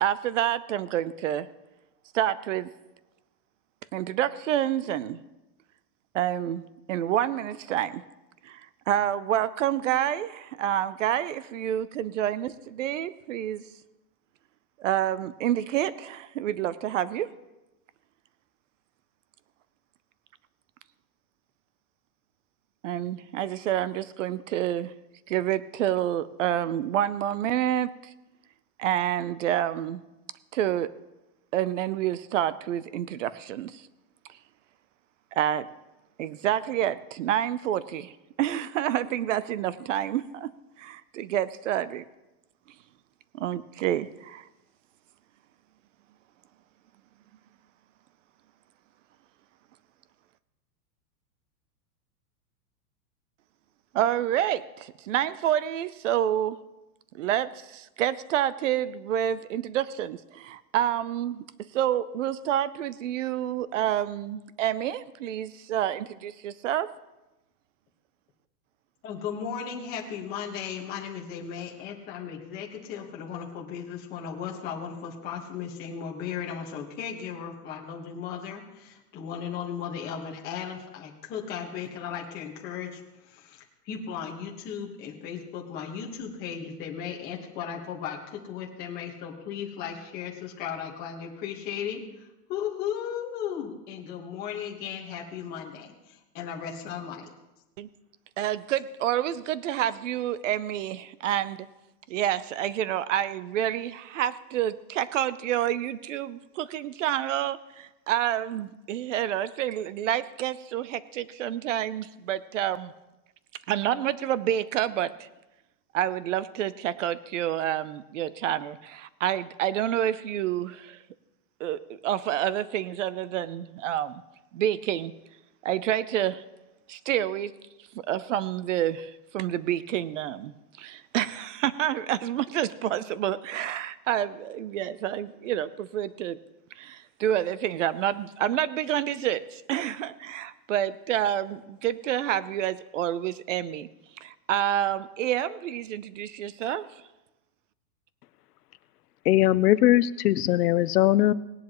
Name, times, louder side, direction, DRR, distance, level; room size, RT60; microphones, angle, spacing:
voice 1, 0.0-1.5 2.1-2.7 3.9-5.2 6.1-6.6 6.9-8.0 8.4-8.6 8.9-13.6 14.8-17.3 22.8-24.9 25.3-27.9 28.8-30.0 30.5-30.9 31.5-33.8 35.4-35.7 36.2-38.1 38.4-40.5 40.8-42.0 43.3-44.4 53.9-56.6 57.1-61.4 61.7-66.9 97.8-97.9 98.4-101.7 102.1-112.9 113.7-115.3 115.9-121.0 121.6-124.2 124.5-125.1 125.6-126.4 126.9-127.5 127.9-130.5 130.8-136.4 136.8-143.9 144.2-146.9, right 11 dB, 50° right, 17 dB, 0.6 m, -28 dB
voice 2, 69.0-97.2, left 8 dB, 20° left, -1 dB, 1.3 m, -36 dB
voice 3, 149.3-151.3, left 14 dB, 70° left, 17 dB, 0.6 m, -20 dB
19.5 x 10.5 x 3.0 m, 1.0 s
supercardioid pair, 180°, 48 cm